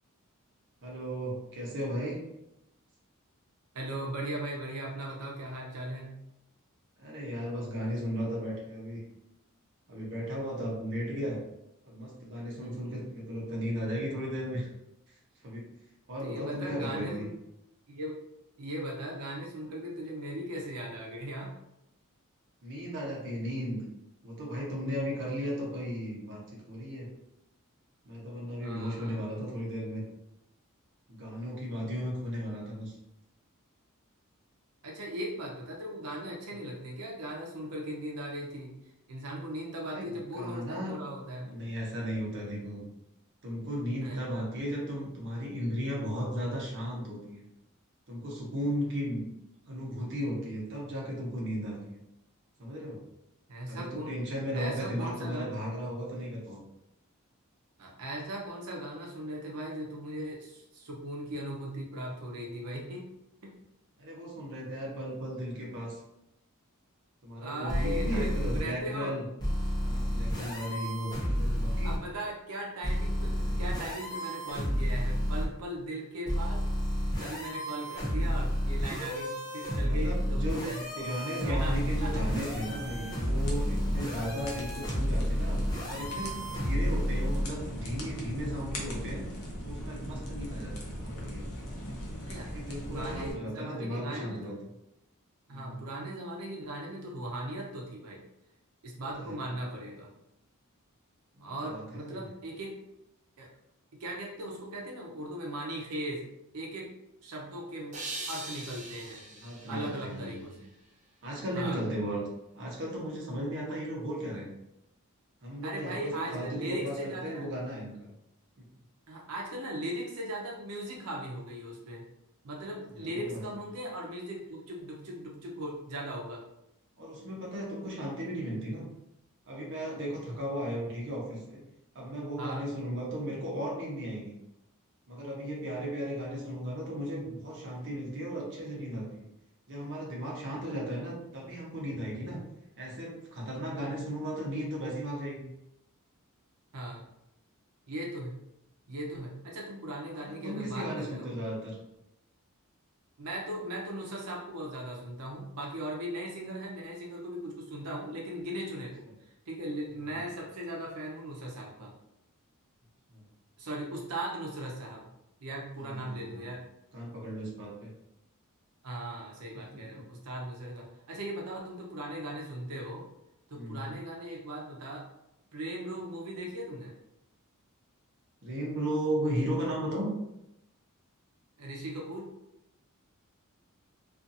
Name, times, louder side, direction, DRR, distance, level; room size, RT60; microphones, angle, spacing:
voice 1, 0.8-2.2 7.0-9.0 9.9-11.4 11.8-14.7 15.4-15.7 16.1-17.3 22.6-23.8 24.2-27.1 28.0-30.0 31.1-33.0 39.9-41.0 41.4-42.9 43.4-47.4 48.1-49.3 49.6-52.0 52.6-53.0 53.7-56.6 64.0-66.0 67.2-69.3 69.8-71.9 73.3-73.6 78.2-78.3 79.8-80.6 81.0-85.6 85.9-89.2 89.6-91.4 92.5-94.5 95.5-95.8 98.9-99.4 101.4-102.1 109.4-110.5 111.2-112.2 112.5-114.5 115.4-118.1 123.0-123.4 127.0-128.8 129.5-131.6 131.9-134.3 135.1-139.2 139.7-142.4 142.8-145.5 150.1-151.8 160.1-160.2 163.1-163.2 165.8-166.5 166.9-167.9 169.7-170.0 173.5-173.9 178.4-180.1, equal, 55° right, -3 dB, 0.8 m, -36 dB
voice 2, 3.7-6.2 12.6-12.8 16.2-17.4 17.9-18.2 18.6-21.5 25.4-25.5 28.6-29.2 34.8-38.7 39.1-41.5 44.0-44.2 53.5-54.1 54.5-55.5 57.8-63.1 63.4-63.6 67.4-69.2 71.8-76.6 77.2-82.2 92.2-92.6 92.9-94.6 95.5-98.2 98.8-100.1 101.4-102.7 103.4-103.5 104.0-106.2 106.5-106.9 107.2-109.2 109.7-110.7 111.5-111.8 115.6-117.5 119.1-122.0 122.4-126.4 132.4-132.7 146.7-147.0 147.9-148.4 148.9-151.3 153.2-161.9 163.6-165.1 165.4-166.6 168.8-173.1 173.5-175.1 175.5-176.9 181.6-182.3, right 1 dB, 85° right, -2 dB, 0.6 m, -38 dB
sound 1, 67.7-68.6 69.4-72.0 72.8-75.5 76.3-87.4, equal, 20° left, 0.7 m, -31 dB
sound 2, 81.8-93.3, equal, 75° left, 0.7 m, -39 dB
sound 3, 107.9-111.1, right 2 dB, 35° right, 0.5 m, -42 dB
2.5 x 2.4 x 2.6 m, 0.85 s
head